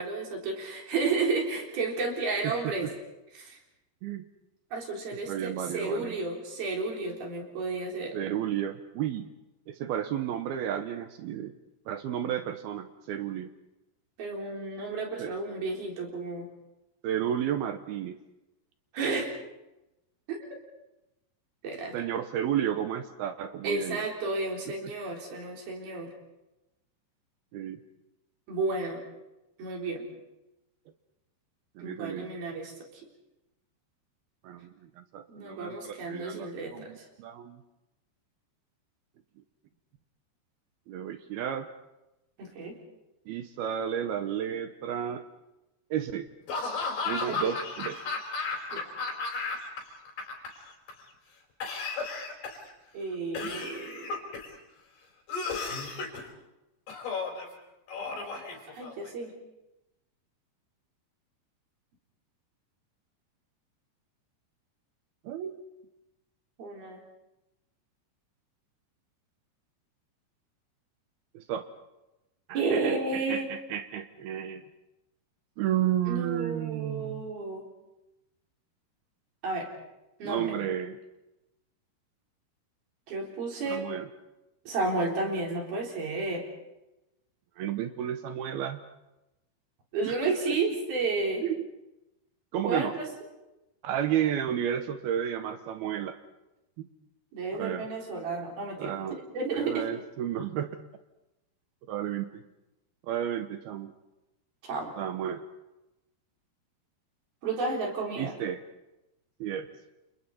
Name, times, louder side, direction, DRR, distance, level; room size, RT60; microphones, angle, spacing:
voice 1, 0.0-2.9 3.4-3.6 4.7-8.2 14.2-16.5 18.9-19.3 20.3-20.4 21.6-22.0 23.6-26.1 28.5-29.0 29.6-30.1 31.8-33.0 35.3-37.1 42.4-42.8 47.3-47.5 48.7-48.8 52.9-54.2 58.7-59.3 66.6-67.0 72.5-73.5 76.1-77.7 79.4-79.7 80.2-80.5 83.1-83.9 84.7-86.5 89.9-91.4 92.6-93.1 97.3-99.9 104.6-105.0 107.4-108.3, right 3 dB, 55° right, 0 dB, 5.6 m, -32 dB
voice 2, 5.3-6.2 8.1-9.3 9.7-11.6 11.9-13.5 15.2-15.3 17.0-18.2 21.9-24.1 24.8-24.9 27.5-27.8 31.8-32.3 34.4-37.6 40.9-41.7 43.3-45.2 45.9-46.3 47.1-48.0 65.2-65.6 71.3-71.7 72.5-74.6 75.6-77.3 80.2-81.0 83.7-84.1 87.6-88.8 90.0-90.6 91.4-91.6 92.5-93.0 93.8-96.2 96.8-96.9 97.5-97.9 98.8-99.2 99.5-100.8 101.9-102.4 103.0-103.9 105.0-105.5 108.2-108.6 109.4-109.7, right 10 dB, 75° right, 9 dB, 2.5 m, -32 dB
Laughter / Cough, 46.5-49.8 50.1-50.9 51.6-52.7 53.3-54.5 55.3-56.2 56.9-57.5 57.9-59.1, left 4 dB, 65° left, 6.4 m, -34 dB
29.5 x 28.5 x 4.2 m, 0.96 s
omnidirectional pair, 5.2 m